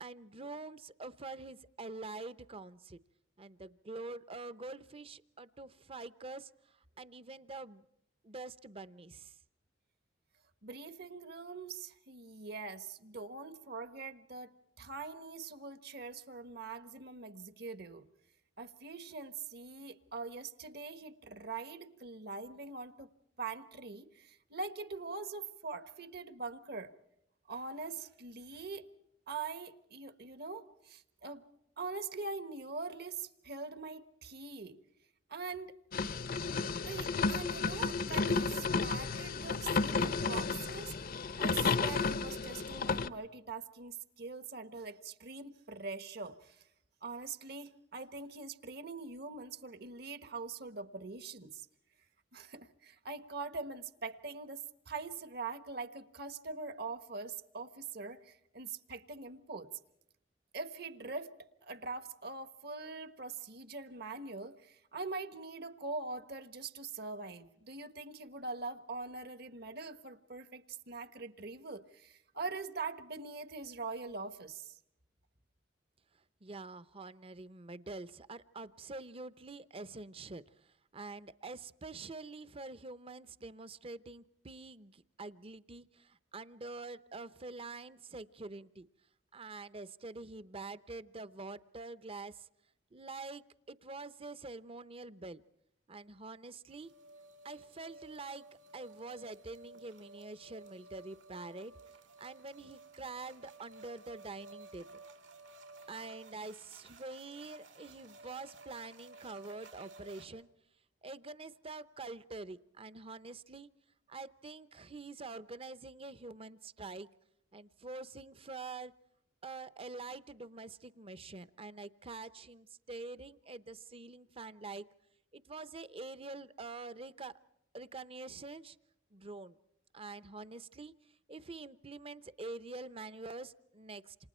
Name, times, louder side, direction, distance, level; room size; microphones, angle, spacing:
voice 1, 0.0-3.0 3.4-7.8 8.2-9.4 76.4-88.9 89.3-92.5 92.9-95.4 95.9-96.9 97.4-98.5 98.7-101.7 102.2-105.0 105.9-110.5 111.0-113.7 114.1-117.1 117.5-118.9 119.4-124.8 125.3-127.4 127.7-128.8 129.1-129.6 129.9-130.9 131.3-134.2, right 3 dB, 30° right, 0.8 m, -46 dB
voice 2, 10.6-18.1 18.6-23.1 23.4-26.9 27.5-28.9 29.3-31.5 31.8-34.8 35.3-35.7 36.8-40.9 41.4-46.6 47.0-51.6 52.3-59.7 60.5-61.3 61.6-74.8, right 4 dB, 55° right, 1.4 m, -43 dB
sound 1, 35.9-43.1, left 4 dB, 50° left, 0.8 m, -32 dB
sound 2, 96.7-110.3, right 3 dB, 85° right, 4.6 m, -55 dB
29.0 x 27.0 x 4.4 m
head